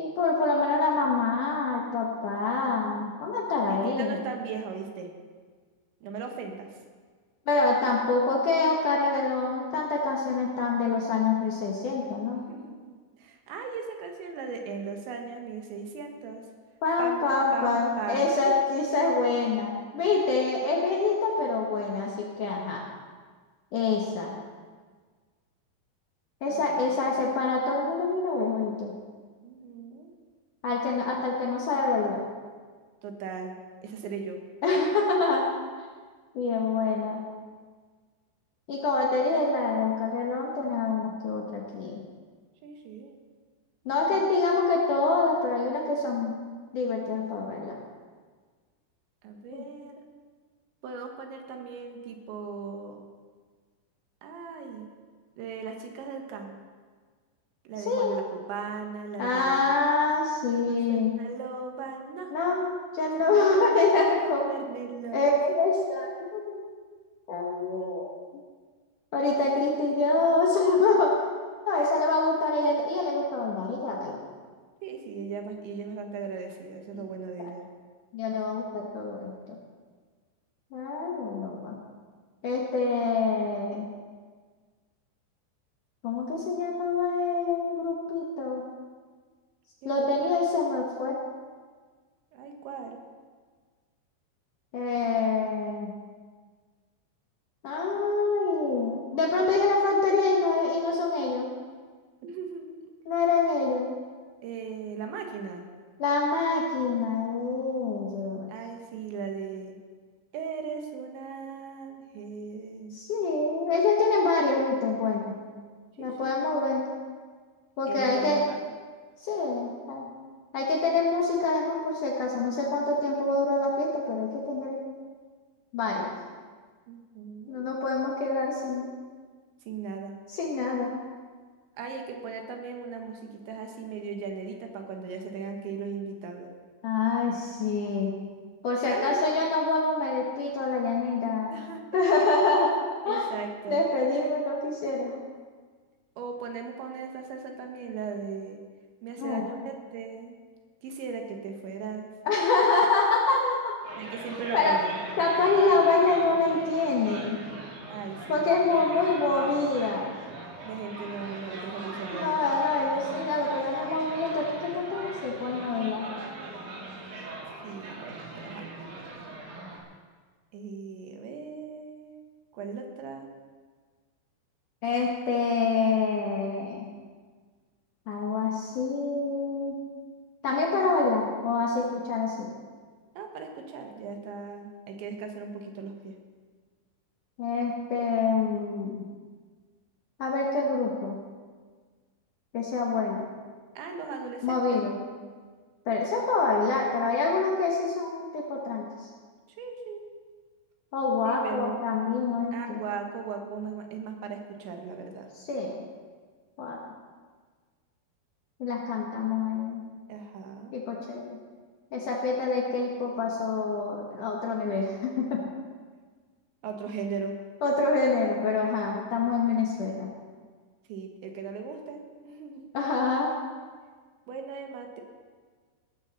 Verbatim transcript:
Por, por lo menos la mamá, el papá, ¿cómo están ahí? No estás vieja, ¿viste? No me lo ofendas. Pero tampoco es que Oscar de los, tantas canciones están de los años mil seiscientos, ¿no? Ay, esa canción la de en los años mil seiscientos. Pa, pa, pa, pa. Esa, esa es buena. Viste, es viejita pero buena, así que ajá. Esa. Esa, esa se para todo el mundo, mira bonito. Al que, hasta el que no sabe bailar. Total, esa seré yo. Bien buena. Y como te dije, la de Oscar de León tenía una que otra aquí. Sí, sí. No que digamos que todas, pero hay unas que son divertidas para bailar. A ver. Podemos poner también tipo. Ay. De las chicas del campo. La de sí. La cubana, la ah, de... sí. La loba, no. No, ya no voy a comer. Esa. Ahorita Cristi, Dios. No, esa le va a gustar a ella. Y ella le gusta bailar, ella baila. Sí, sí, ella, ella es bastante agradecida. Eso es lo bueno de ella. Ya le va a gustar todo esto. Ah, no, Este. ¿Cómo que se llamaba el grupito? Lo tenía y se me fue. Ay, ¿cuál? Eh... Ay, de pronto hay una factoría y no, y no son ellos. No eran ellos. Eh, la máquina. La máquina, ellos. Ay, sí, la de... Eres un ángel. Sí, ellos tienen varios gritos buenos. Sí, me sí. Podemos ver. Porque hay que... Sí, hay que tener música además por si acaso. No sé cuánto tiempo va a durar la fiesta, pero hay que tener varios. No nos podemos quedar sin... Sin nada. Sin nada. Ay, hay que poner también unas musiquitas así medio llaneritas para cuando ya se tengan que ir los invitados. Ay, sí. Por si acaso yo no vuelvo, me despido a la llanera. Exacto. Despedirme no quisiera. O ponemos poner esta salsa también, la de... Me hace daño verte, quisiera que te fueras. Que siempre lo pero capaz ni la banda no la entiende. Ay, sí. Porque es muy, muy movida. La gente no no no no no. Ay, ay, sí, claro, pero no es muy lento. ¿Qué te parece? Pues no bailar. Y a ver, ¿cuál es la otra? Este, algo así, también para bailar o así escuchar así. Ah, para escuchar, ya está, hay que descansar un poquito los pies. Este, a ver qué grupo, que sea bueno. Ah, los adolescentes. Movido. Pero eso es para bailar, pero hay algunos que sí son tipo tranquilos. Sí, sí. O guapo sí, también, ¿no? Ah, guapo, guapo es más para escuchar, la verdad. Sí, guapo. Y las cantamos ahí. Ajá. Tipo chévere. Esa fiesta de K-pop pasó a otro nivel. A otro género. Otro género, pero ajá, estamos en Venezuela. Sí, el que no le guste. Ajá. Bueno, Emma, te...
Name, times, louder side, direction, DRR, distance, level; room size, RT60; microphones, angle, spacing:
voice 1, 0.0-4.2 7.5-12.4 16.8-22.9 23.7-24.4 26.4-28.9 30.6-32.2 34.6-35.5 36.4-37.2 38.7-42.0 43.9-46.4 46.7-47.8 49.5-49.6 57.9-58.2 59.2-61.1 62.3-62.6 62.9-64.5 65.1-66.7 67.3-68.1 69.1-71.2 71.7-74.2 76.9-77.0 78.1-79.6 80.7-81.8 82.4-83.9 86.0-88.7 89.9-91.2 94.7-95.9 97.6-101.5 103.1-103.9 106.0-108.5 112.9-115.3 116.0-116.8 117.8-118.4 119.2-120.1 120.5-124.8 125.7-126.1 127.5-128.9 130.3-130.9 136.8-138.1 138.6-141.6 141.9-142.7 143.0-143.3 143.7-145.2 149.2-149.5 152.3-153.7 154.5-154.7 155.2-157.4 158.3-160.0 162.1-166.1 174.8-176.9 178.1-179.8 180.4-182.5 187.4-189.0 190.2-191.2 192.5-193.3 194.4-195.0 195.9-199.1 200.9-202.8 205.5-205.8 206.6-206.8 208.6-209.9 210.7-211.4 211.9-215.4 217.6-220.1 222.7-223.3, left 3 dB, 65° left, -1 dB, 2.2 m, -26 dB
voice 2, 3.6-5.1 6.0-6.8 12.5-16.4 17.0-18.6 26.5-27.4 29.4-30.1 33.0-33.6 33.8-34.4 42.6-43.2 44.1-44.2 49.2-50.0 50.8-53.1 54.2-54.9 55.4-56.6 57.7-59.8 60.5-62.3 63.1-65.6 71.7-71.9 74.8-77.7 89.8-90.1 92.3-93.0 102.2-102.7 104.4-105.7 108.5-109.8 110.3-113.0 116.0-116.4 117.9-118.6 126.9-127.6 129.6-130.1 131.8-136.5 138.9-139.2 141.5-142.0 143.1-143.8 146.2-148.6 149.0-150.4 150.8-152.1 154.0-155.0 155.2-155.6 157.9-158.4 160.6-162.5 167.5-168.7 170.5-172.3 172.5-173.3 183.2-186.2 193.8-194.8 199.6-200.1 201.3-201.8 202.5-205.3 210.1-210.8 214.5-214.6 216.6-217.4 220.9-222.7 224.3-225.0, right 5 dB, 80° right, 3 dB, 3.7 m, -38 dB
sound 1, 153.8-169.8, right 2 dB, 45° right, 2.6 m, -40 dB
18.0 x 13.0 x 4.1 m, 1.5 s
omnidirectional pair, 5.1 m